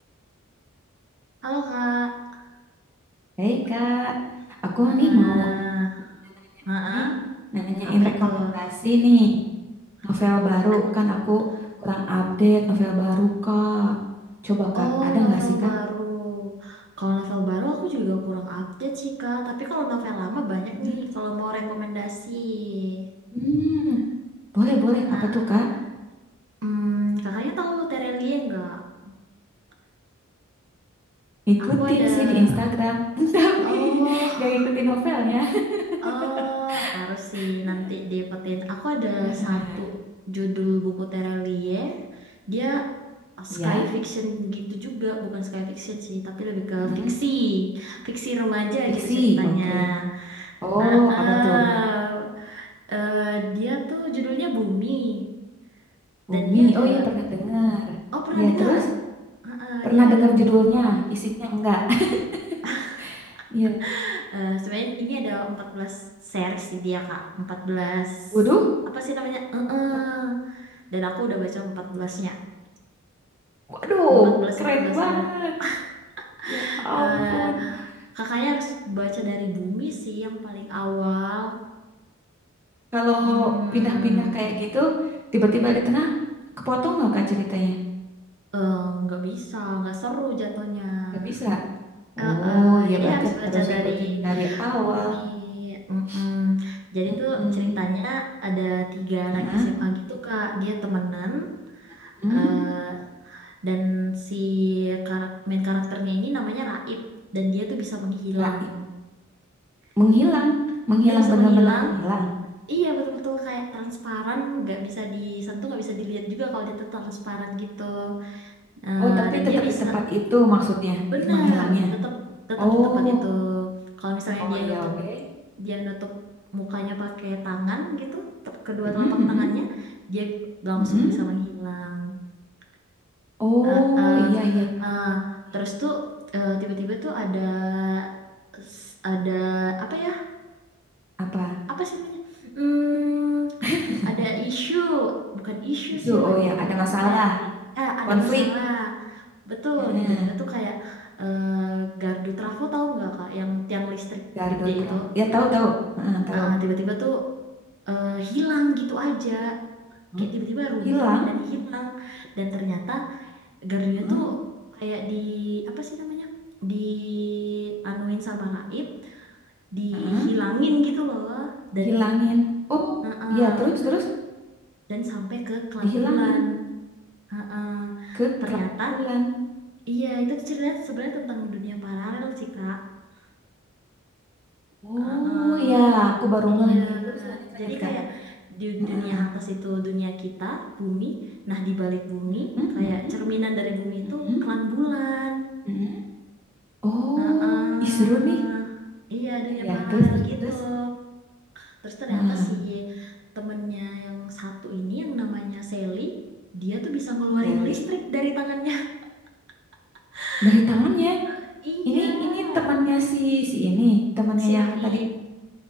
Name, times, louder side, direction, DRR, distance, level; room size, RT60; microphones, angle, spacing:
voice 1, 1.4-2.4 4.9-6.1 6.7-7.2 7.8-8.6 10.7-10.8 14.7-23.1 25.1-25.4 26.6-28.8 31.8-32.5 33.6-34.7 36.0-39.9 40.3-42.8 43.4-55.3 56.3-57.0 58.1-59.0 59.4-60.5 62.6-63.2 63.8-66.0 66.3-68.2 69.1-72.3 74.1-75.3 75.6-75.9 76.2-81.5 83.2-84.4 88.5-91.4 92.2-101.5 101.8-107.0 107.3-108.9 111.0-111.9 112.7-118.5 118.8-119.9 121.1-122.1 122.5-123.7 124.0-124.9 125.6-126.1 126.5-129.6 130.1-130.3 130.6-132.2 133.6-136.0 136.3-138.1 138.5-140.2 141.7-142.2 142.5-143.5 144.1-146.4 146.8-147.3 147.8-154.2 154.5-155.1 156.3-157.2 157.9-159.6 160.2-163.3 163.6-164.3 164.7-166.3 166.6-169.3 169.7-172.0 173.0-173.7 174.9-176.6 177.3-179.0 179.9-182.8 185.0-185.9 186.5-191.2 191.5-192.5 192.7-195.5 197.2-198.7 199.1-200.9 201.5-206.1 206.5-208.8 210.1-210.6 211.2-212.7 214.4-215.0, right 1 dB, 55° right, 2 dB, 1.0 m, -27 dB
voice 2, 3.4-4.1 4.8-5.5 6.9-7.1 7.5-9.4 10.0-11.4 11.8-13.9 14.4-15.7 20.8-21.0 23.3-24.0 24.5-25.0 25.3-25.7 31.5-36.1 36.7-36.9 37.3-37.9 39.2-39.8 43.5-43.8 46.8-47.1 49.1-49.9 50.6-51.6 56.3-58.0 58.3-58.8 59.8-62.2 63.0-63.2 63.5-63.8 68.3-68.7 73.7-75.5 76.5-77.6 82.9-84.9 85.3-86.1 86.6-87.8 91.2-91.6 92.2-95.2 96.1-96.2 97.1-97.7 99.3-99.7 102.2-102.5 108.4-108.5 110.0-110.5 110.9-112.3 119.0-119.4 119.8-121.0 121.3-121.9 122.6-123.2 124.4-125.2 128.8-129.5 130.8-131.2 133.4-134.6 141.2-141.5 143.6-144.1 146.0-147.4 148.1-148.4 149.8-150.3 154.4-156.5 160.1-160.3 160.8-161.3 164.0-164.2 169.9-170.3 171.8-172.4 172.7-173.0 173.3-174.0 175.8-176.4 178.1-178.6 178.9-179.3 184.8-187.4 187.8-187.9 188.8-189.3 192.6-193.2 194.3-194.4 195.7-196.0 196.8-198.4 199.6-200.1 200.4-200.5 202.1-202.5 207.4-207.8 210.4-211.2 211.9-215.0, equal, 10° right, -2 dB, 1.3 m, -21 dB
11.0 x 6.3 x 2.8 m, 1.1 s
head